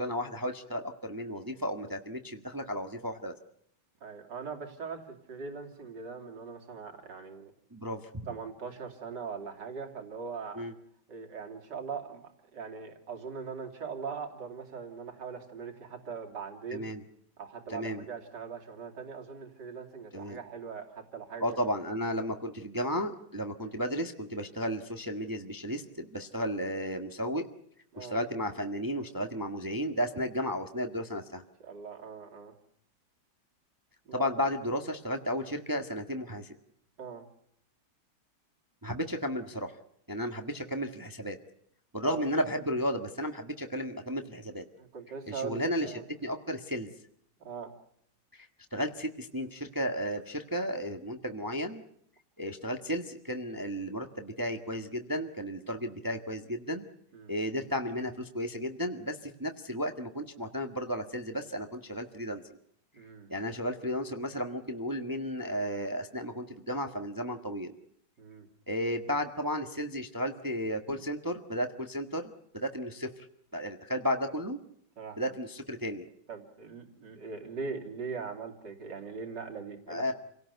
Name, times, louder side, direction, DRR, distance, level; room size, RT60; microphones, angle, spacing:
voice 1, 0.0-3.3 7.7-8.3 10.5-10.7 16.7-17.0 17.7-18.0 20.1-20.4 21.4-27.5 28.0-31.4 34.1-36.5 38.8-39.7 40.1-41.4 41.9-44.6 45.3-45.9 46.2-46.9 48.3-51.8 52.4-56.8 57.3-62.4 63.3-67.8 68.7-73.3 73.5-74.6 75.2-76.1 79.9-80.1, equal, 10° right, 5 dB, 1.5 m, -33 dB
voice 2, 4.0-7.5 8.3-10.7 11.1-16.9 17.4-21.5 23.6-23.8 27.9-28.2 31.6-32.5 34.0-34.3 37.0-37.2 42.0-42.2 44.8-46.0 47.4-47.7 57.1-57.3 62.9-63.5 68.2-68.5 75.0-75.2 76.3-80.0, right 5 dB, 65° right, 3 dB, 3.4 m, -41 dB
28.5 x 18.0 x 8.1 m, 0.71 s
omnidirectional pair, 2.0 m